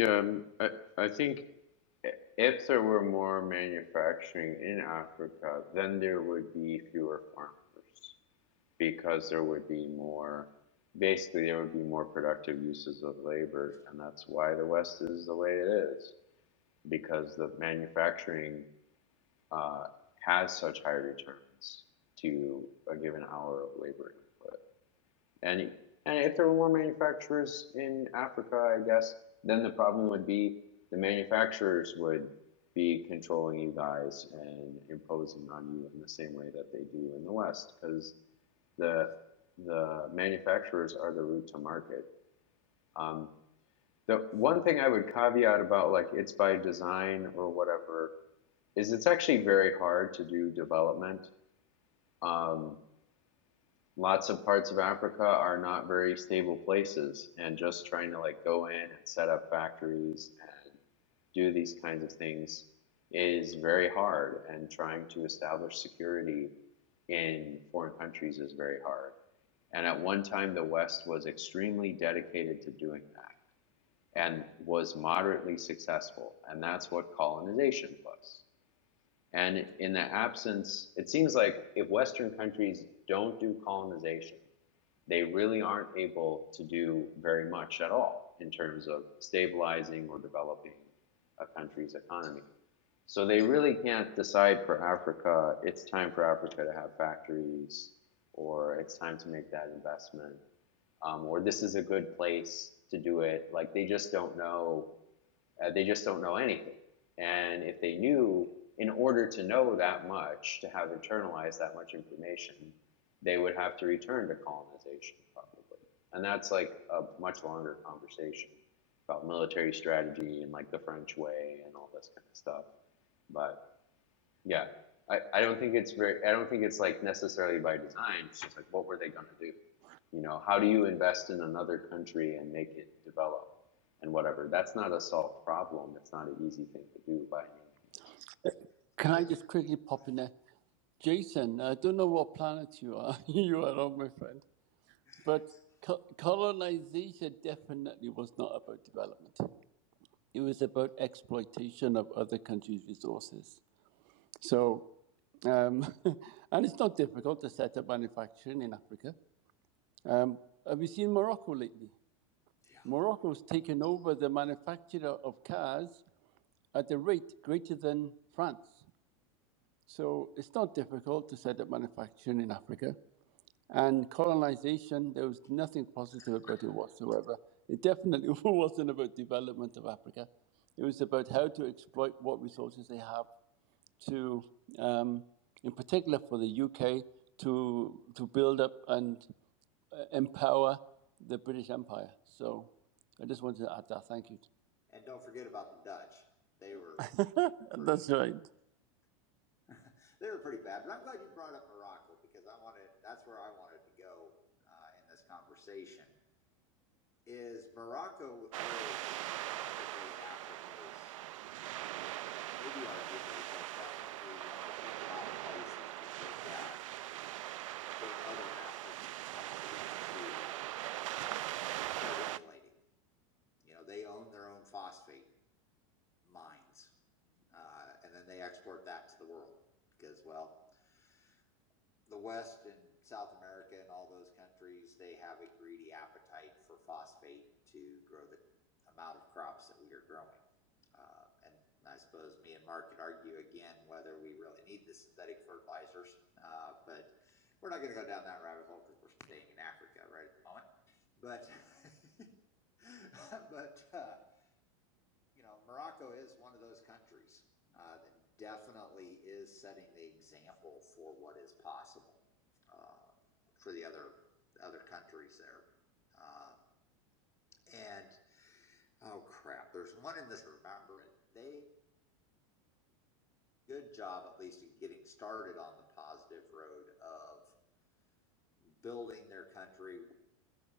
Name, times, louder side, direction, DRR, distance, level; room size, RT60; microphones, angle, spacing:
voice 1, 0.0-1.4 2.0-7.5 8.0-8.1 8.8-10.5 10.9-16.1 16.8-18.6 19.5-19.9 20.2-21.8 22.2-24.1 24.4-24.6 25.4-25.7 26.1-29.1 29.4-30.5 30.9-32.3 32.8-38.1 38.8-39.1 39.6-42.0 43.0-43.3 44.1-48.1 48.8-51.2 52.2-52.8 54.0-60.6 61.3-62.6 63.1-66.5 67.1-69.1 69.7-73.3 74.2-78.4 79.3-84.3 85.1-90.7 91.4-92.4 93.1-97.9 98.4-100.4 101.0-104.9 105.6-106.8 107.2-108.5 108.8-112.7 113.2-115.1 115.4-115.5 116.1-118.5 119.1-122.0 122.5-122.6 123.3-123.6 124.4-124.7 125.1-129.5 130.1-132.8 133.2-133.4 134.0-137.5, left 13 dB, 75° left, 11 dB, 1.8 m, -33 dB
voice 2, 137.9-138.5 139.0-139.3 139.5-140.3 141.0-144.4 145.3-145.4 145.8-149.5 150.3-153.4 154.4-154.8 155.4-158.8 159.0-159.1 160.0-160.4 160.7-161.9 162.8-165.9 166.7-168.1 168.4-168.6 169.9-173.0 173.7-177.4 177.7-180.3 180.8-183.2 184.0-184.4 184.7-185.2 185.6-187.0 187.4-189.2 189.9-190.8 191.2-192.1 192.4-192.6 193.2-194.2 197.0-198.4, right 20 dB, 45° right, 18 dB, 0.8 m, -34 dB
voice 3, 139.0-139.3 140.0-140.1 145.1-145.6 162.6-162.9 176.2-176.6 194.9-196.2 196.6-197.0 197.8-198.0 199.7-204.3 204.6-206.1 207.3-211.2 212.5-216.8 217.9-220.5 220.8-221.5 221.9-222.7 223.6-225.2 226.2-226.9 227.5-229.5 230.0-231.4 232.1-238.4 238.9-240.4 240.9-252.3 252.8-254.2 255.4-257.4 257.7-262.2 262.7-263.1 263.6-264.1 264.5-265.6 266.1-266.6 267.7-271.6 273.7-277.4 278.6-280.1, left 4 dB, 15° left, 5 dB, 3.7 m, -51 dB
sound 1, 208.5-222.4, right 14 dB, 80° right, 0.9 m, -41 dB
21.5 x 15.5 x 10.0 m, 0.80 s
supercardioid pair, 150°, 17 cm